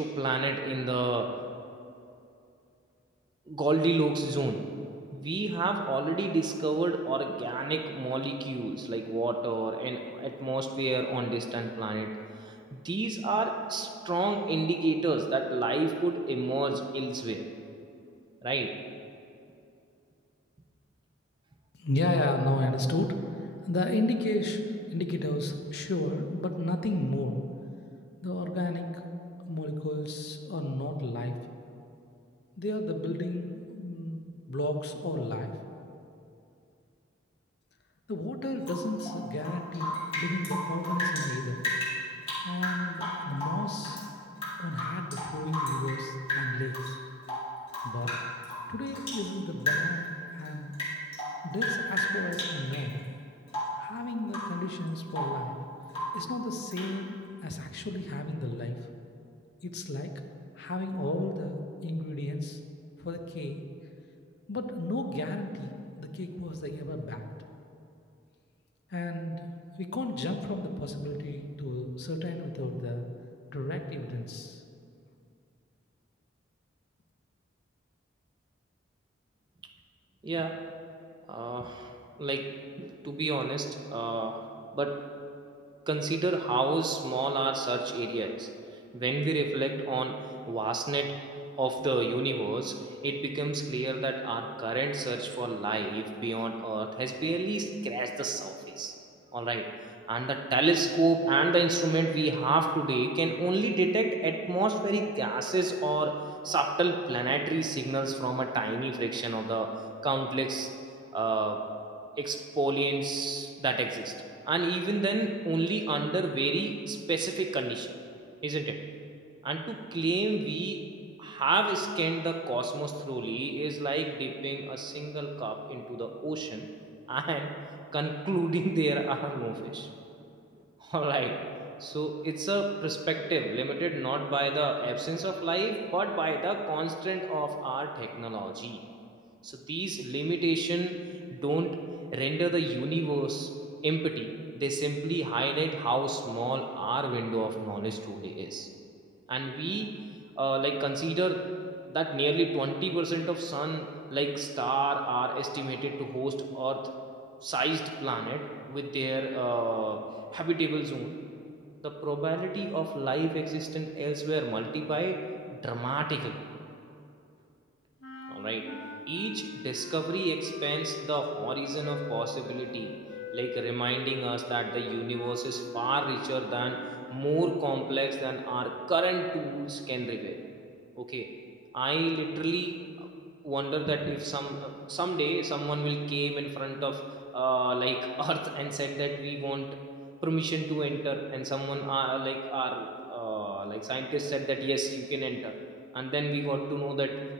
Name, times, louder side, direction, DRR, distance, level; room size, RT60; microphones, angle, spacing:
voice 1, 0.0-1.3 3.5-4.7 5.1-12.1 12.4-17.4 18.4-18.7 80.2-80.7 81.3-84.5 84.7-85.1 85.9-88.5 88.9-91.2 91.6-98.9 99.3-99.7 100.1-106.2 106.4-109.7 110.0-110.7 111.1-111.6 112.2-114.1 114.5-117.9 118.4-118.8 119.4-120.8 121.2-126.7 127.1-127.6 127.9-129.9 130.8-131.4 131.8-138.8 139.4-141.0 141.3-141.8 142.1-143.5 143.8-148.7 149.3-149.9 150.4-151.5 151.9-156.9 157.4-160.0 160.3-161.2 161.8-165.2 165.6-166.4 168.3-168.7 169.1-172.9 173.3-176.8 177.1-180.4 181.0-181.3 181.7-182.8 183.4-187.0 187.3-189.7 190.2-195.6 195.9-197.2, right 3 dB, 25° right, 5 dB, 0.4 m, -30 dB
voice 2, 21.7-27.4 28.2-29.0 29.5-31.3 32.6-34.2 34.5-35.5 38.1-41.6 42.4-44.1 44.6-47.0 47.8-48.1 48.7-50.8 51.4-53.0 53.8-55.6 56.1-58.8 59.6-60.1 60.6-62.6 63.0-63.6 64.5-67.2 68.9-69.5 69.8-73.0 73.5-74.6, left 1 dB, 55° left, 7 dB, 0.6 m, -33 dB
Rain / Drip, 38.6-41.3 41.6-44.0 44.3-46.0 46.3-46.9 47.2-49.2 49.6-50.1 50.4-52.9 53.5-53.8 54.3-54.6 54.9-55.4 55.9-56.2 56.7-56.9, left 1 dB, 30° left, 2.0 m, -33 dB
Clarinet - C natural minor - bad-tempo-staccato, 168.0-177.7, left 5 dB, 80° left, 1.0 m, -41 dB
10.0 x 9.6 x 2.8 m, 2.6 s
head